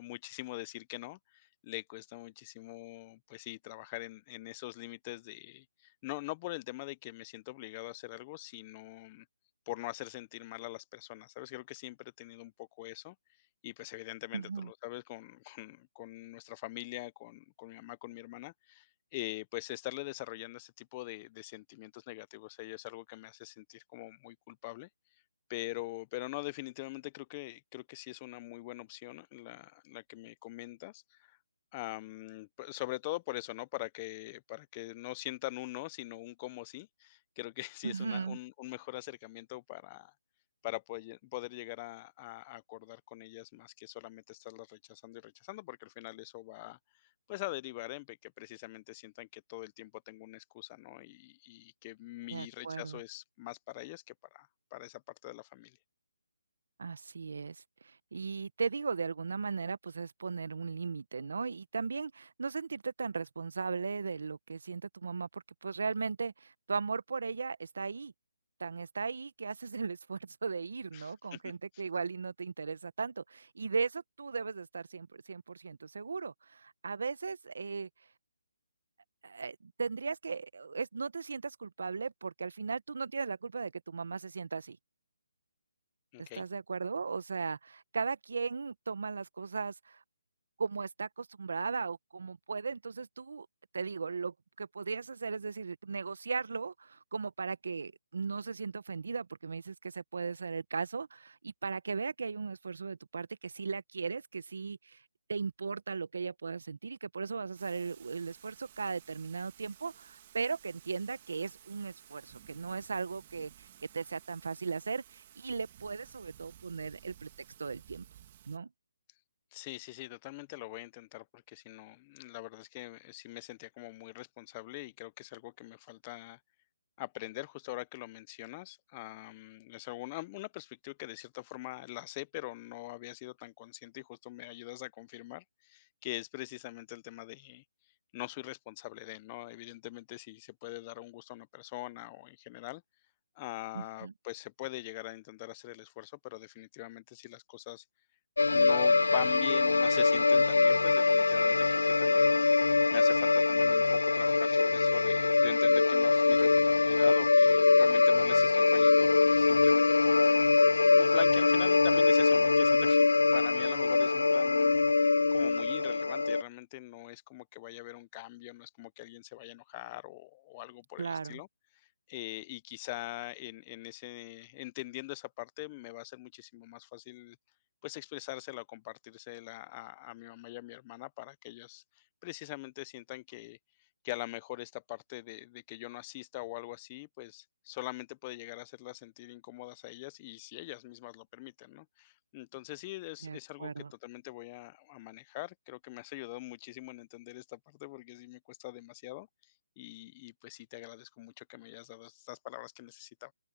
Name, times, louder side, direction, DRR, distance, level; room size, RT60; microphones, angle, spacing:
voice 1, 0.0-9.3 9.7-13.2 13.6-24.9 25.5-31.4 31.7-40.1 40.6-46.8 47.3-55.8 70.9-71.5 86.1-86.4 119.5-126.4 127.0-137.6 138.1-142.8 143.4-147.8 148.5-164.9 165.3-171.5 172.1-177.4 177.8-181.8 182.2-183.6 184.0-193.7 194.0-199.3 199.8-203.3, left 20 dB, 25° left, 0.5 m, -43 dB
voice 2, 14.3-14.7 37.8-38.4 52.3-53.0 56.8-68.1 68.6-77.9 79.2-84.8 86.2-90.0 90.6-93.5 93.7-105.0 105.3-113.7 113.9-117.3 117.6-118.1 118.5-118.7 143.7-144.1 171.0-171.4 193.2-193.9, right 5 dB, 70° right, 1.1 m, -37 dB
Thunder / Rain, 107.5-118.6, right 12 dB, 30° right, 1.9 m, -57 dB
sound 1, 148.4-166.4, left 4 dB, 90° left, 0.5 m, -24 dB
open air
hypercardioid pair, 165°, 0 cm